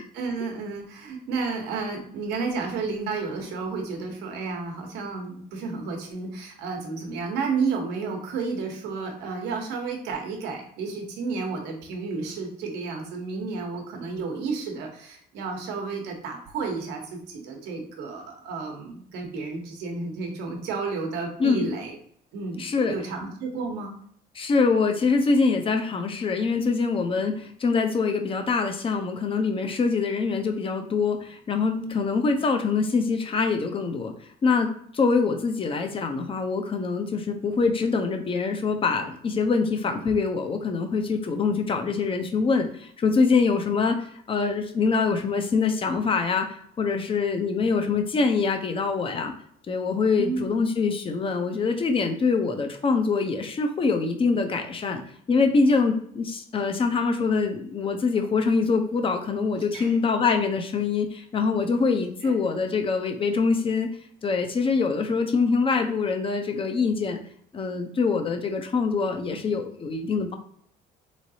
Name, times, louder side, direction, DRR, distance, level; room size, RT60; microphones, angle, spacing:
voice 1, 0.1-21.9 22.3-23.9 31.8-32.0 50.2-50.5 59.7-59.9 62.2-62.4, right 4 dB, 90° right, 2 dB, 1.0 m, -31 dB
voice 2, 21.4-21.7 22.6-22.9 24.3-34.1 34.4-34.7 34.9-46.5 46.8-49.3 49.7-55.0 55.3-63.9 64.2-67.2 67.5-70.4, left 4 dB, 30° left, 5 dB, 0.6 m, -24 dB
3.9 x 3.2 x 2.7 m, 0.63 s
cardioid pair, 110°, 17 cm